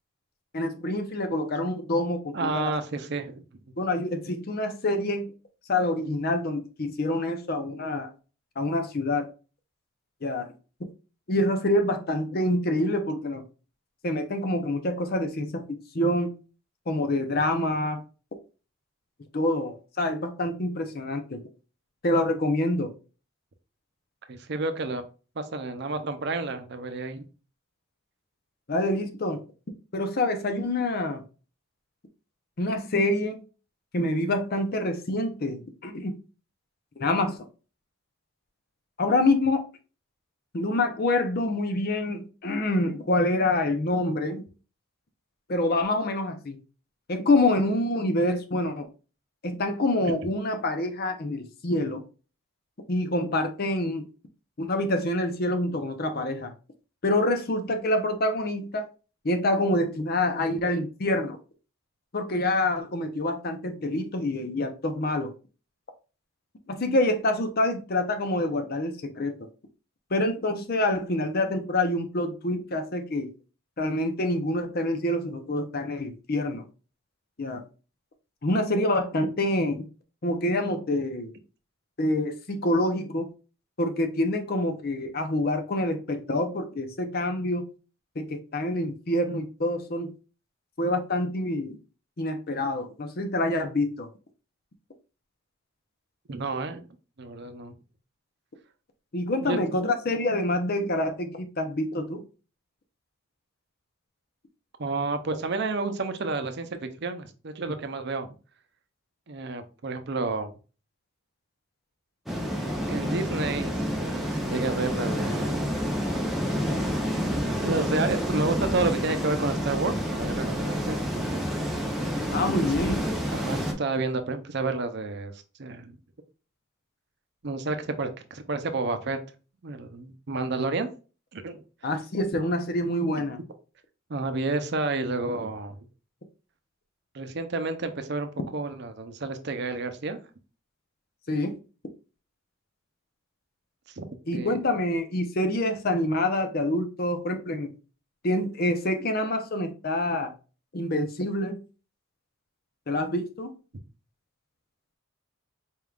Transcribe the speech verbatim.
En Springfield le colocaron un domo con ah, sí, sí. Bueno, hay, existe una serie, o sea, la original, donde hicieron eso a una, a una ciudad. Ya. Y esa serie es bastante increíble porque no, se meten como que muchas cosas de ciencia ficción, como de drama y todo. O sea, es bastante impresionante. Te lo recomiendo. Okay, sí, veo que lo pasan en Amazon Prime, la, la veré ahí. La he visto. Pero, ¿sabes? Hay una, una serie que me vi bastante reciente en Amazon. Ahora mismo no me acuerdo muy bien cuál era el nombre, pero va más o menos así. Es como en un universo, bueno, están como una pareja en el cielo y comparten una habitación en el cielo junto con otra pareja. Pero resulta que la protagonista ya está como destinada a ir al infierno, porque ya cometió bastantes delitos y, y actos malos. Así que ella está asustada y trata como de guardar el secreto. Pero entonces al final de la temporada hay un plot twist que hace que realmente ninguno está en el cielo, sino todo está en el infierno. Ya. Es una serie bastante, como que digamos, de, de psicológico, porque tienden como que a jugar con el espectador, porque ese cambio de que están en el infierno y todo son, fue bastante inesperado. No sé si te la hayas visto. No, eh, de verdad no. Y cuéntame, ¿qué otra serie además de Karate Kid has visto tú? Uh, pues también a mí me gusta mucho la, la ciencia ficción, de hecho es lo que más veo. Eh, por ejemplo, en Disney, llegué a ver me gusta todo lo que tiene que ver con Star Wars. Ah, muy bien. Estaba viendo, empecé a ver las de este, no sé, que se, pare, que se parece a Boba Fett, el Mandalorian. Ah, sí, esa es una serie muy buena. Ah, vi esa y luego recientemente empecé a ver un poco la, donde sale este Gael García. Sí. Y sí. Cuéntame, ¿y series animadas de adultos? Por ejemplo, en, eh, sé que en Amazon está Invencible. ¿Te la has visto?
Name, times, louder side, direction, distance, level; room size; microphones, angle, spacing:
voice 1, 0.5-2.7 3.8-5.3 5.7-8.1 8.6-9.3 10.2-10.5 11.3-13.4 14.0-15.6 15.9-16.3 16.9-18.0 19.3-21.4 22.0-22.9 28.7-29.4 29.9-31.2 32.6-33.4 33.9-36.1 37.0-37.4 39.0-39.7 40.5-44.4 45.5-46.6 47.1-48.8 49.4-52.0 52.9-54.0 54.6-56.5 57.0-58.9 59.2-61.4 62.1-65.3 66.7-69.4 70.1-73.3 73.8-76.6 77.4-77.6 78.4-79.8 80.2-81.3 82.0-83.3 83.8-87.6 88.2-90.1 90.8-91.8 92.2-94.1 99.1-102.2 122.3-123.0 131.8-133.4 141.3-141.5 144.3-147.7 148.2-150.3 150.7-151.6 152.9-153.5, left 1 dB, 45° left, 0.6 m, -26 dB
voice 2, 2.3-3.4 24.3-25.0 25.4-27.2 96.3-96.9 97.2-97.7 99.4-99.7 104.8-108.3 109.3-110.5 112.9-115.6 117.6-121.4 122.6-122.7 123.3-125.3 125.6-126.0 127.4-129.2 129.6-130.9 131.3-131.6 134.1-135.8 137.1-140.2 144.0-144.1 144.3-144.6, right 3 dB, 55° right, 0.6 m, -30 dB
sound 1, 112.3-123.7, equal, ahead, 0.7 m, -29 dB
4.5 x 3.5 x 2.4 m
head